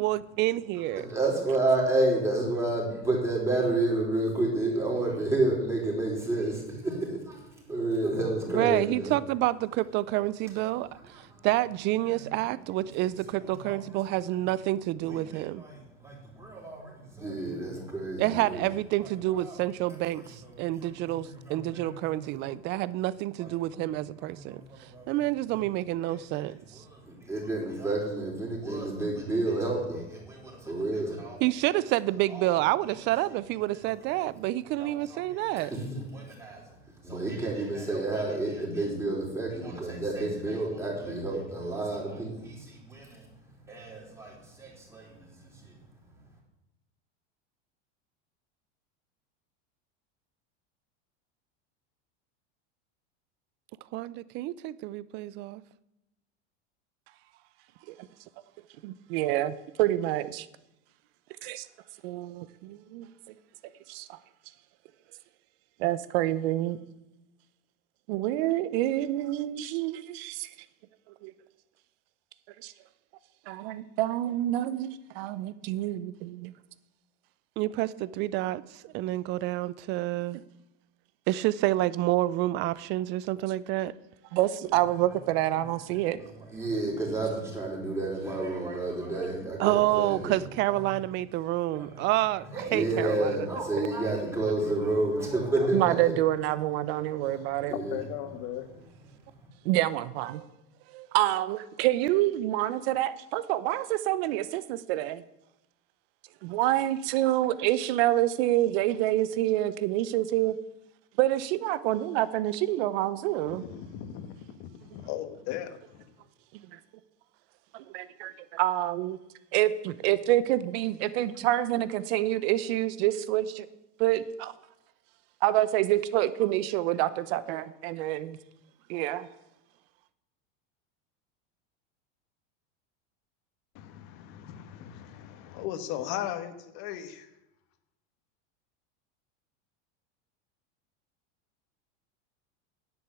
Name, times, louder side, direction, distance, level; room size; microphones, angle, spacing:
voice 1, 0.0-1.1 8.5-15.6 18.2-26.8 31.4-35.7 53.9-55.6 77.6-80.4 81.3-83.9 89.6-93.4 93.8-93.9, right 16 dB, 30° right, 0.4 m, -28 dB
voice 2, 0.9-9.1 11.1-11.4 12.1-12.3 13.4-13.8 15.1-18.6 19.0-19.6 19.9-20.0 20.6-22.6 23.4-23.5 23.7-23.9 24.2-25.2 26.1-26.4 26.7-31.4 32.3-32.5 33.8-34.2 34.8-36.6 37.0-43.2 43.7-45.8 85.6-85.7 86.2-90.3 90.7-90.8 91.8-92.1 92.5-96.1 97.1-98.0, right 2 dB, 10° right, 3.7 m, -31 dB
voice 3, 58.8-60.5 61.4-61.7 62.0-63.1 63.9-64.2 65.8-66.8 68.1-70.5 71.2-71.3 72.6-72.7 73.5-76.5 84.3-86.2 95.7-97.7 99.6-100.5 100.9-105.2 106.4-110.5 111.2-113.6 116.7-116.8 117.7-119.2 119.5-123.7 124.0-124.5 125.4-128.4 128.9-129.3, right 15 dB, 60° right, 0.8 m, -27 dB
voice 4, 97.9-98.7 113.5-115.8 133.7-137.3, left 11 dB, 50° left, 1.5 m, -37 dB
10.5 x 8.0 x 8.3 m
supercardioid pair, 145°, 35 cm